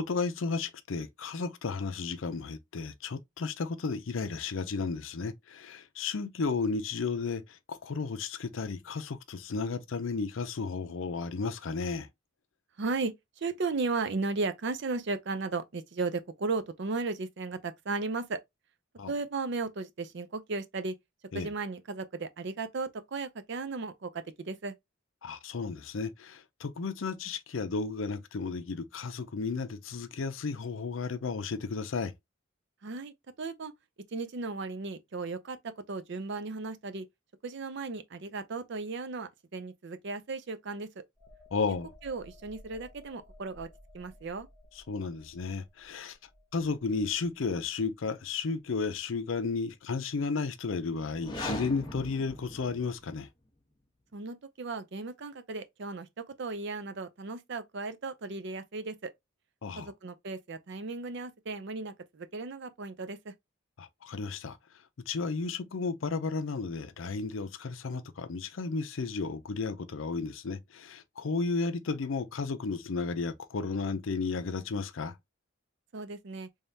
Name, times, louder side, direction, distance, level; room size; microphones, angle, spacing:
voice 1, 0.0-12.1 19.0-19.1 21.3-21.5 25.2-32.1 41.5-41.9 44.8-46.2 46.5-53.3 59.6-59.9 63.8-64.6 65.1-75.2, left 4 dB, 70° left, 0.5 m, -33 dB
voice 2, 12.8-13.1 13.4-18.4 19.1-21.0 21.3-24.7 32.8-33.7 34.1-35.6 35.9-37.1 37.4-40.9 41.7-41.8 42.0-43.7 43.9-44.5 54.1-59.1 59.8-63.3 75.9-76.5, right 3 dB, 55° right, 0.5 m, -35 dB
sound 1, 41.2-48.6 49.0-49.2, left 1 dB, 15° right, 0.9 m, -56 dB
sound 2, 51.1-53.2, left 1 dB, 20° left, 1.0 m, -39 dB
3.6 x 3.4 x 2.7 m
head